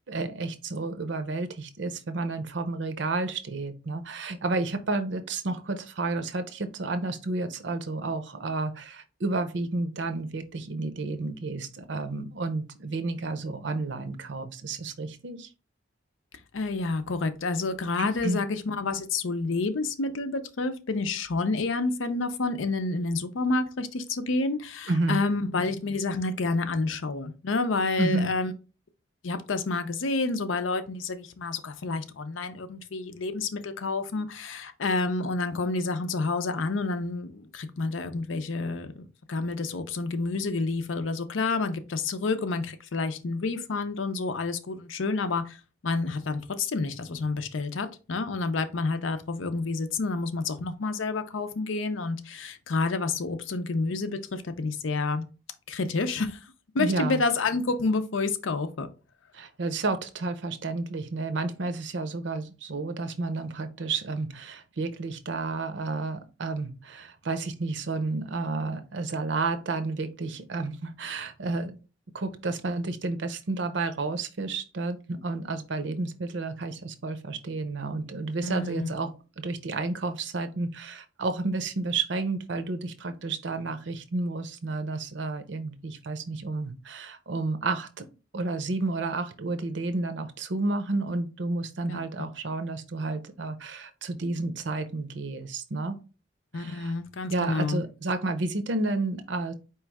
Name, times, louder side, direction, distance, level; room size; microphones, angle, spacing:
voice 1, 0.1-15.5 18.0-18.4 24.9-25.2 28.0-28.3 56.8-57.2 59.3-71.8 72.1-87.9 88.3-96.0 96.5-96.9 97.3-99.5, right 3 dB, 70° right, 0.6 m, -31 dB
voice 2, 16.5-28.5 29.2-45.6 45.8-55.3 55.7-56.4 56.7-58.9 78.4-79.0 91.9-92.0 96.5-97.8, left 3 dB, 90° left, 0.6 m, -29 dB
4.5 x 3.1 x 3.5 m
head